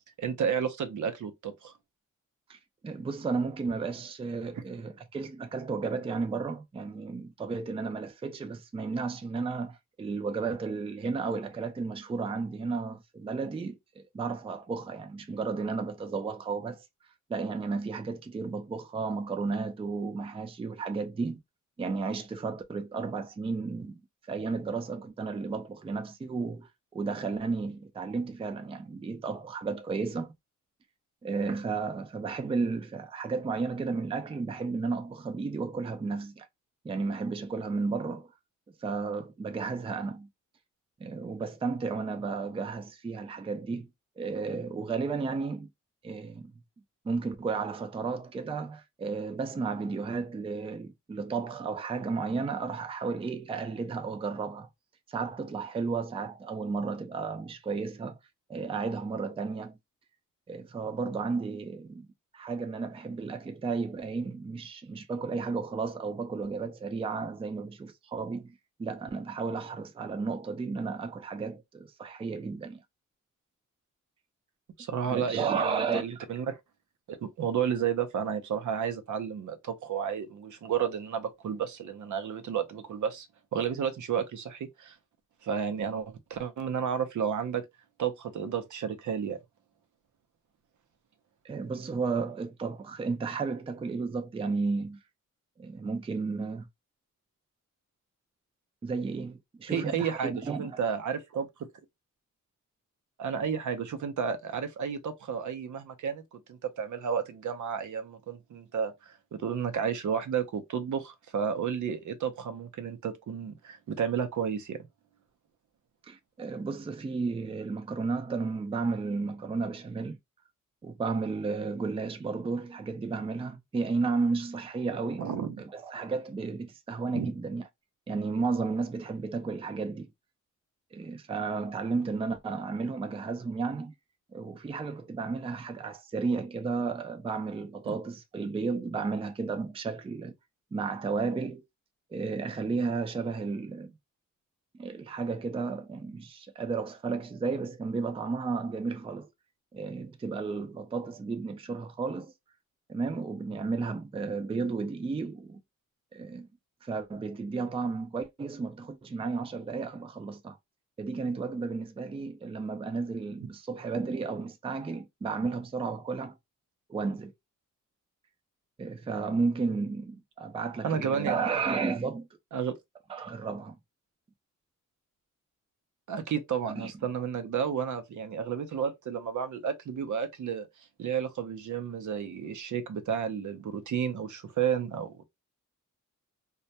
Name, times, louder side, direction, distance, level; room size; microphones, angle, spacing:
voice 1, 0.2-1.7 4.5-4.6 74.8-76.6 77.1-83.3 83.5-85.0 85.4-87.7 88.0-89.4 99.7-101.7 103.2-114.8 125.2-125.6 127.1-127.3 137.9-138.0 163.4-163.5 170.8-171.4 172.5-172.7 176.1-185.2, right 7 dB, 75° right, 0.5 m, -32 dB
voice 2, 2.5-16.8 17.3-21.4 21.8-24.0 24.3-30.3 31.2-36.5 36.8-38.3 38.8-40.3 41.0-43.9 44.2-45.7 46.0-46.5 47.0-54.7 55.1-58.2 58.5-59.8 60.5-62.1 62.3-72.8 75.1-76.3 91.4-95.0 95.6-96.7 98.8-100.8 116.0-120.2 120.8-125.3 125.6-127.6 128.1-130.1 130.9-133.9 134.3-140.3 140.7-141.6 142.1-143.9 144.8-149.3 149.7-152.3 152.9-155.6 156.1-156.5 156.8-160.6 161.0-166.3 166.9-167.3 168.8-172.3 173.1-173.8 176.7-176.9, right 4 dB, 20° right, 0.3 m, -33 dB
2.2 x 2.1 x 2.6 m
wide cardioid pair, 105°, 30 cm